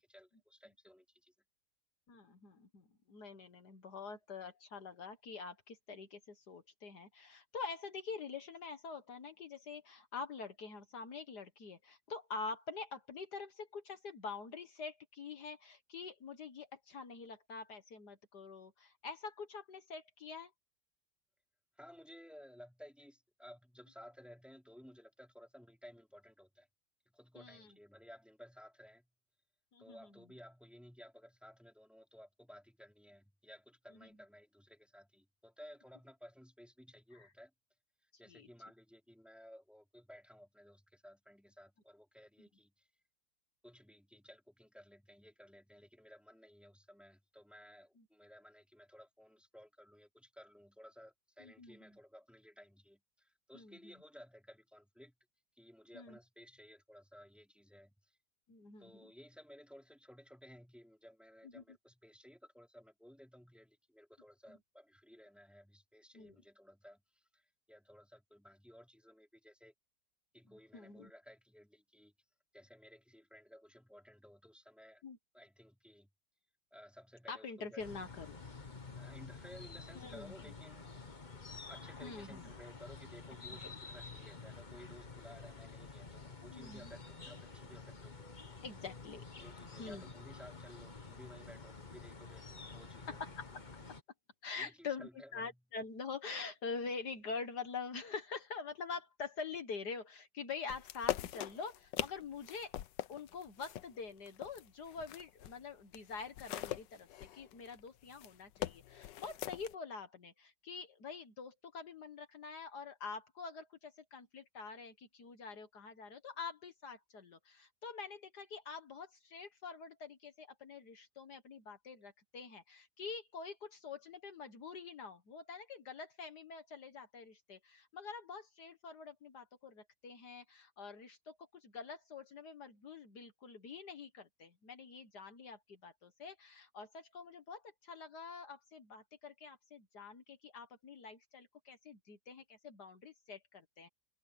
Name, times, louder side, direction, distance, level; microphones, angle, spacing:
voice 1, 0.0-1.3 21.8-26.7 27.1-29.1 29.8-37.5 38.2-42.9 43.6-55.1 55.6-58.2 58.8-69.7 70.3-72.1 72.5-75.0 75.3-76.1 76.7-77.9 78.9-80.9 81.7-88.2 89.4-92.4 92.7-93.2 94.6-95.6, equal, ahead, 4.9 m, -57 dB
voice 2, 2.1-20.5 27.4-27.7 29.7-30.0 33.9-34.1 37.1-37.3 38.3-38.5 42.4-42.5 48.0-48.1 51.4-52.0 53.5-53.9 55.9-56.2 58.5-59.1 61.5-61.6 66.1-66.4 70.5-71.1 75.0-75.2 77.3-78.4 80.0-80.3 82.0-82.4 86.5-86.9 88.6-89.2 89.8-90.0 93.1-93.4 94.4-102.7 103.1-143.9, left 5 dB, 65° left, 2.1 m, -46 dB
sound 1, 77.8-94.0, left 4 dB, 30° left, 1.5 m, -50 dB
sound 2, 100.7-105.6 105.9-109.7, left 13 dB, 90° left, 1.4 m, -42 dB
omnidirectional pair, 1.9 m